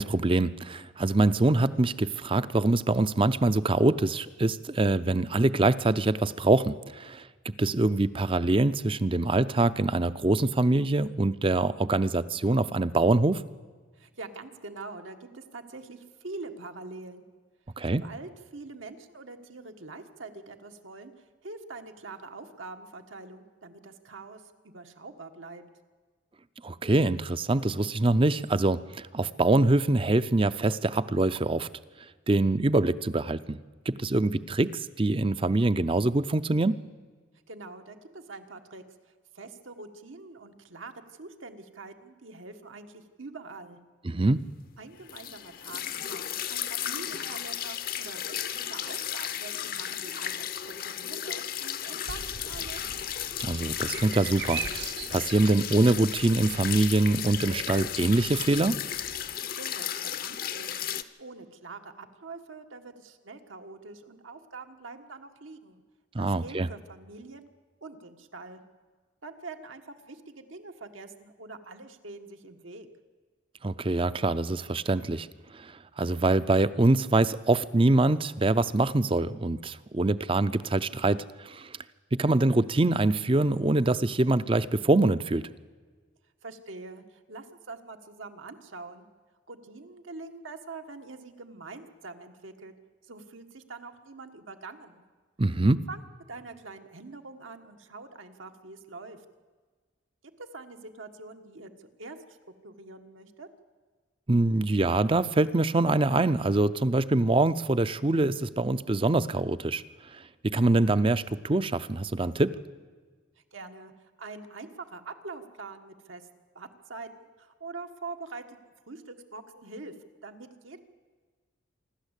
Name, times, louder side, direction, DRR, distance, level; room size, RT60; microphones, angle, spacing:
voice 1, 0.0-13.4 17.8-18.0 26.6-31.7 32.3-33.6 33.9-36.8 44.0-44.4 53.4-58.8 66.1-66.7 73.6-75.3 75.5-81.8 82.1-85.5 95.4-95.8 104.3-109.8 110.1-112.6, right 2 dB, 25° right, 15 dB, 0.5 m, -24 dB
voice 2, 13.9-17.2 17.9-25.6 37.5-38.8 39.3-43.8 44.8-52.9 59.3-60.7 61.2-65.8 66.2-67.5 67.8-68.6 69.2-72.9 86.4-89.1 89.5-92.7 93.1-95.0 95.9-96.0 96.3-99.2 100.4-101.7 102.0-102.4 102.6-103.5 113.5-116.3 116.5-119.9 120.2-120.8, right 3 dB, 80° right, 6 dB, 1.6 m, -44 dB
sound 1, 45.1-61.0, left 10 dB, 50° left, 0.7 m, -34 dB
sound 2, 52.1-59.4, right 6 dB, 55° right, 0.9 m, -42 dB
26.0 x 12.5 x 8.3 m, 1.4 s
head